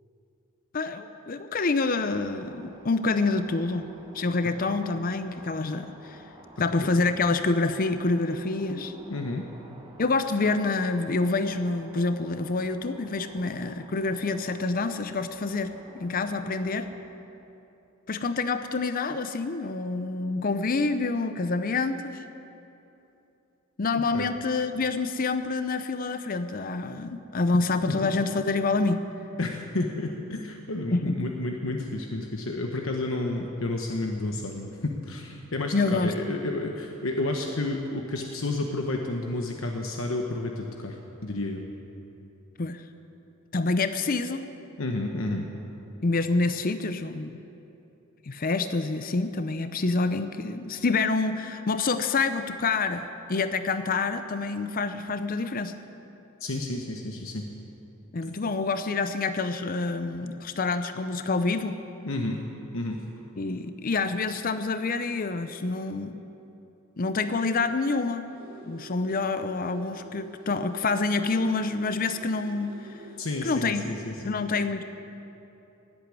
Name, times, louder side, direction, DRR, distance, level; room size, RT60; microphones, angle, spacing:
voice 1, 0.7-3.9 4.1-6.2 6.6-8.9 10.0-16.9 18.1-22.2 23.8-29.0 30.9-31.2 35.7-36.1 42.6-42.8 43.5-44.5 46.0-47.4 48.3-55.8 58.1-61.8 63.4-66.2 67.0-68.3 68.6-73.1 73.4-73.9 74.3-74.8, left 3 dB, 40° left, 10 dB, 0.6 m, -27 dB
sound 1, 1.8-17.0, right 1 dB, 20° right, 1.7 m, -51 dB
voice 2, 9.1-9.5 24.1-24.3 28.0-28.1 29.4-41.6 44.8-45.5 56.4-57.4 62.0-62.4 62.7-63.0 73.2-74.3, left 2 dB, 75° left, 2 dB, 1.1 m, -31 dB
sound 2, 68.3-73.7, right 2 dB, 45° right, 2.8 m, -47 dB
17.0 x 8.4 x 9.7 m, 2.9 s
head